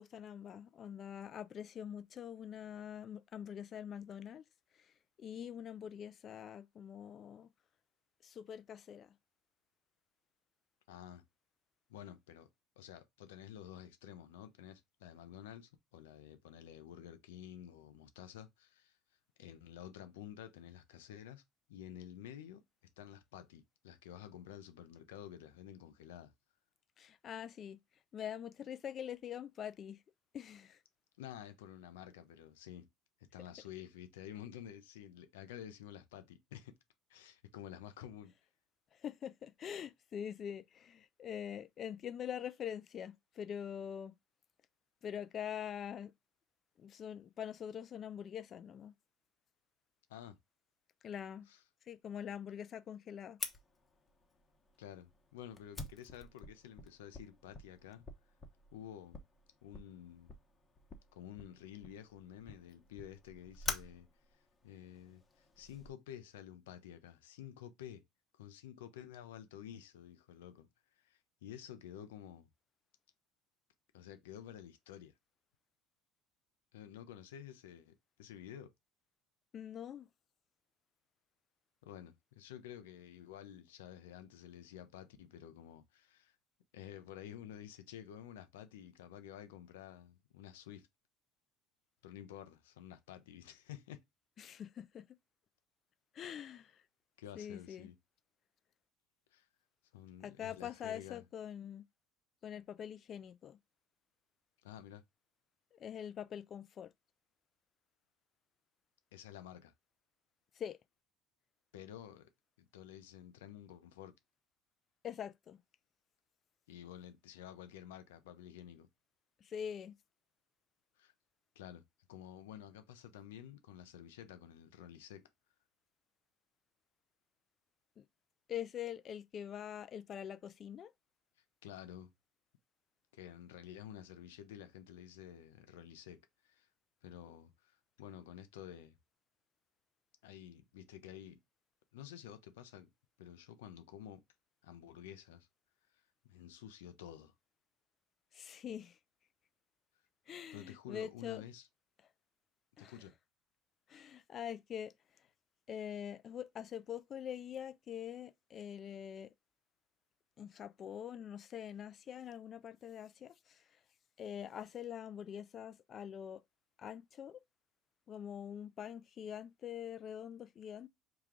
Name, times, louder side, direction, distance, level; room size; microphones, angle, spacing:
voice 1, 0.0-4.4 4.7-4.9 5.2-7.5 8.2-9.1 27.0-27.8 28.1-30.0 30.3-30.8 38.9-44.1 45.0-46.1 46.8-48.9 51.0-51.5 51.9-53.4 79.5-80.1 94.4-95.1 96.1-96.8 97.4-97.9 100.2-101.8 102.4-103.6 105.7-106.9 110.5-110.8 115.0-115.6 119.4-119.9 128.0-128.1 128.5-130.9 148.3-149.0 150.3-151.4 152.8-152.9 153.9-154.9 155.7-159.3 160.4-163.6 164.2-166.4 166.8-167.4 168.1-170.9, left 9 dB, 45° left, 0.4 m, -44 dB
voice 2, 10.9-11.2 11.9-12.5 12.8-19.0 19.4-21.4 21.7-22.6 23.0-26.3 31.2-32.9 33.3-36.8 37.1-38.3 50.1-50.4 51.5-51.6 54.8-58.1 58.7-59.2 59.6-60.4 61.1-68.0 68.3-70.7 71.0-72.5 73.9-75.1 76.7-78.7 81.8-86.4 86.7-90.9 92.0-94.0 97.2-98.0 99.3-99.5 99.9-101.2 104.6-105.0 109.1-109.7 111.7-112.3 112.6-114.1 116.7-118.9 121.0-121.1 121.6-121.8 122.1-125.3 131.6-132.1 133.1-136.7 137.0-139.0 140.2-141.4 141.9-142.9 143.2-144.2 144.6-145.5 145.9-147.3 150.5-151.7 152.8-153.1, left 10 dB, 90° left, 0.6 m, -51 dB
Fire, 53.4-65.9, left 3 dB, 30° left, 0.9 m, -48 dB
4.9 x 2.4 x 3.6 m
supercardioid pair, 90°, 0 cm